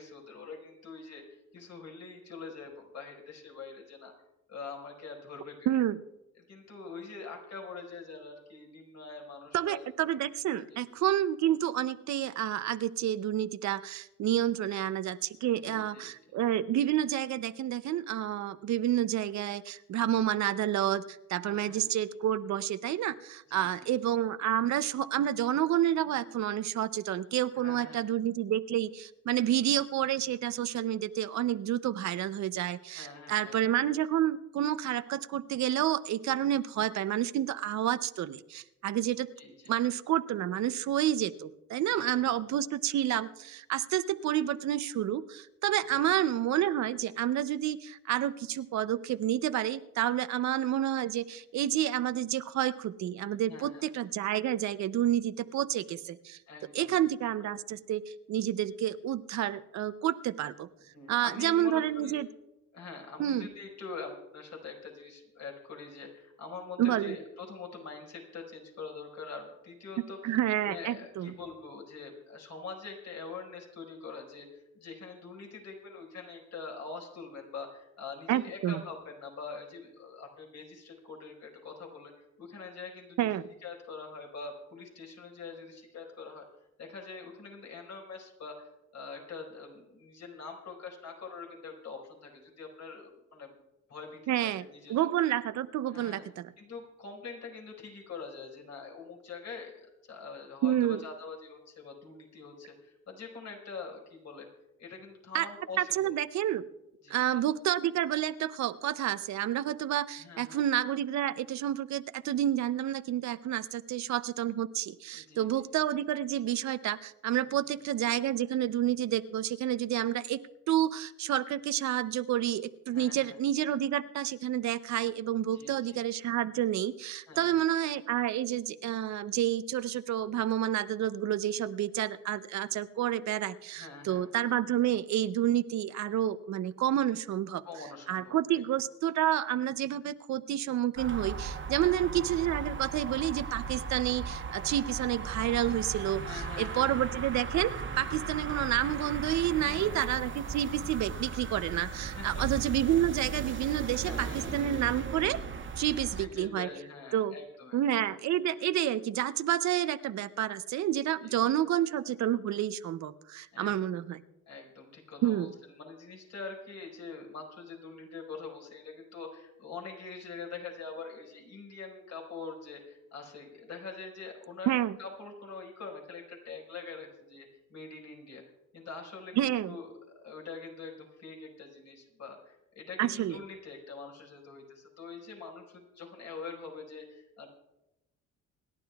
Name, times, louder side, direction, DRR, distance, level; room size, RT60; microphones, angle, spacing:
voice 1, 0.0-4.1 4.5-5.7 6.5-9.8 10.7-10.8 14.7-14.8 15.6-16.1 21.4-21.8 23.5-23.9 27.5-28.1 29.4-29.8 32.9-33.6 39.4-39.7 41.9-42.3 45.8-46.1 53.5-53.9 56.5-57.0 60.9-62.2 62.7-82.1 82.4-83.3 83.6-86.4 86.8-93.5 93.9-95.2 95.9-96.3 96.6-104.5 104.8-106.1 107.0-107.4 110.2-110.6 115.1-115.6 117.5-117.6 122.9-123.3 125.5-126.0 127.3-127.6 133.7-134.3 137.6-138.6 141.8-142.1 146.2-147.1 149.6-150.2 152.1-152.5 153.9-154.5 156.1-157.8 161.2-161.4 163.5-164.0 164.5-174.7 175.0-178.4 178.7-179.9 180.1-187.5, left 4 dB, 60° left, 1 dB, 4.9 m, -45 dB
voice 2, 5.7-6.0 9.5-39.3 39.7-56.4 56.7-60.7 61.1-62.3 63.2-63.5 66.8-67.2 70.2-71.3 78.3-78.8 83.2-83.4 94.3-94.6 94.9-96.5 100.6-101.0 105.3-105.5 105.8-106.6 107.1-120.4 120.7-137.6 138.1-155.4 155.8-156.7 157.1-157.3 157.7-164.2 165.2-165.5 174.7-174.9 179.4-179.8 183.0-183.4, right 12 dB, 65° right, 14 dB, 0.6 m, -29 dB
sound 1, 141.0-156.3, right 5 dB, 40° right, 1.1 m, -37 dB
27.5 x 11.5 x 2.3 m, 0.91 s
cardioid pair, 90°, 30 cm